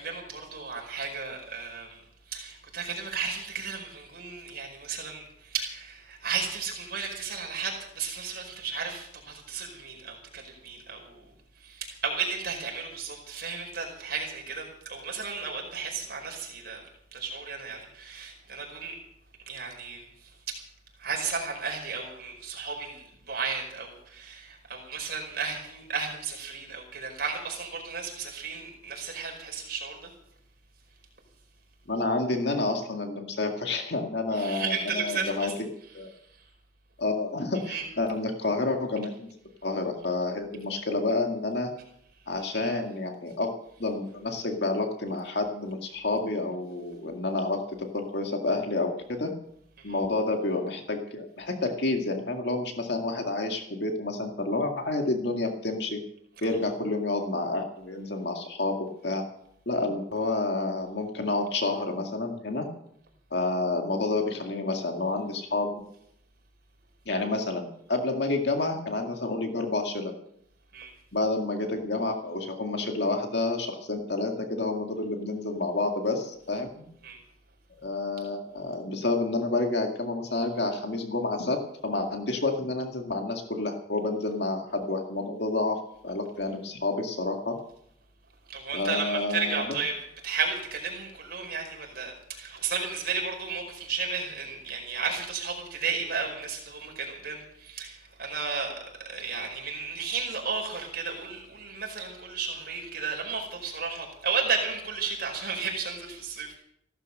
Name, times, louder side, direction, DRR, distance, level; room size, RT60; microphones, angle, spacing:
voice 1, 0.0-2.0 2.3-11.1 11.6-16.8 17.1-19.0 19.5-20.0 20.5-20.6 21.0-30.1 34.3-35.5 35.8-36.0 37.5-37.9 42.5-42.7 49.9-50.0 56.4-56.6 70.7-70.9 77.0-77.2 88.5-98.7 99.1-106.6, right 5 dB, 60° right, 0 dB, 5.0 m, -33 dB
voice 2, 31.9-35.7 35.9-36.1 37.0-39.3 39.6-41.7 42.3-43.5 43.8-49.3 49.8-56.0 56.4-58.8 59.0-59.2 59.7-62.7 63.3-65.7 67.1-70.1 71.1-76.7 77.8-85.8 86.0-87.6 88.7-89.8, left 2 dB, 65° left, 4 dB, 2.1 m, -29 dB
16.0 x 12.5 x 6.7 m, 0.73 s
head